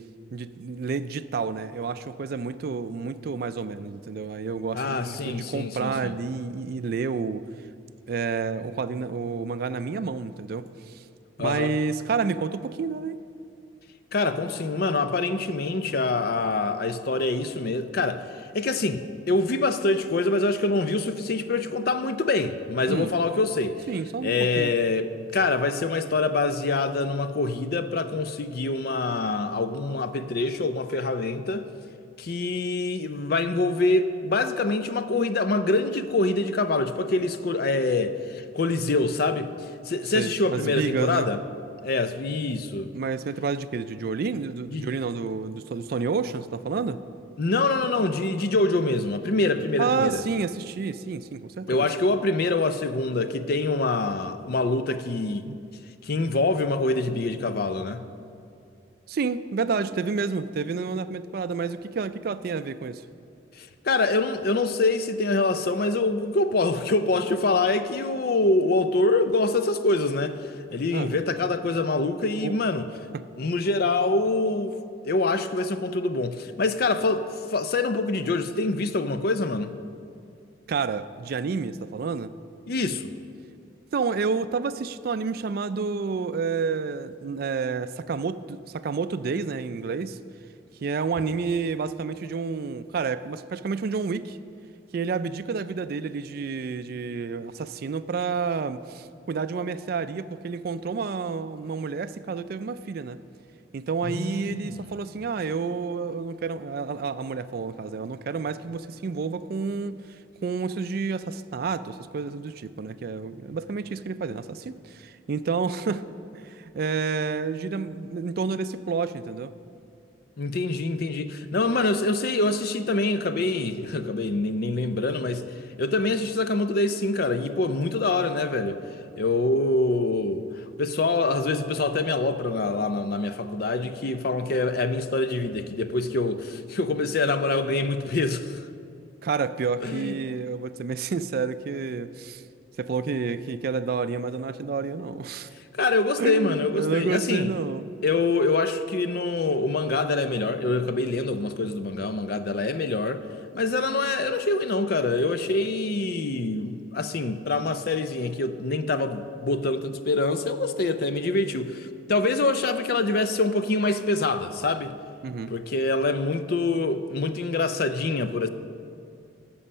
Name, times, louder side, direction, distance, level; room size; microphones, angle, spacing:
voice 1, 0.3-7.5 8.1-11.0 11.4-13.2 22.9-23.1 23.9-24.7 40.1-41.3 42.9-47.0 49.8-51.9 55.5-55.6 59.1-63.1 70.9-71.2 72.4-72.5 73.1-73.2 80.7-82.3 83.9-90.2 90.8-94.4 94.9-103.2 103.7-110.0 110.4-116.0 116.3-119.5 139.2-142.4 142.8-145.5 146.2-147.8 165.2-165.6, right 5 dB, 55° right, 0.3 m, -29 dB
voice 2, 4.7-6.1 11.4-11.7 14.1-23.9 24.2-31.7 32.2-39.5 39.9-41.4 41.8-42.9 44.7-44.9 47.4-50.2 51.7-55.4 56.0-58.1 63.6-72.9 73.4-74.8 75.0-79.8 82.7-83.1 104.0-105.0 120.4-125.4 125.8-128.8 129.2-138.6 139.8-140.1 145.7-147.5 148.0-153.2 153.5-164.9 165.5-168.5, left 3 dB, 55° left, 0.5 m, -25 dB
12.5 x 7.0 x 5.5 m
head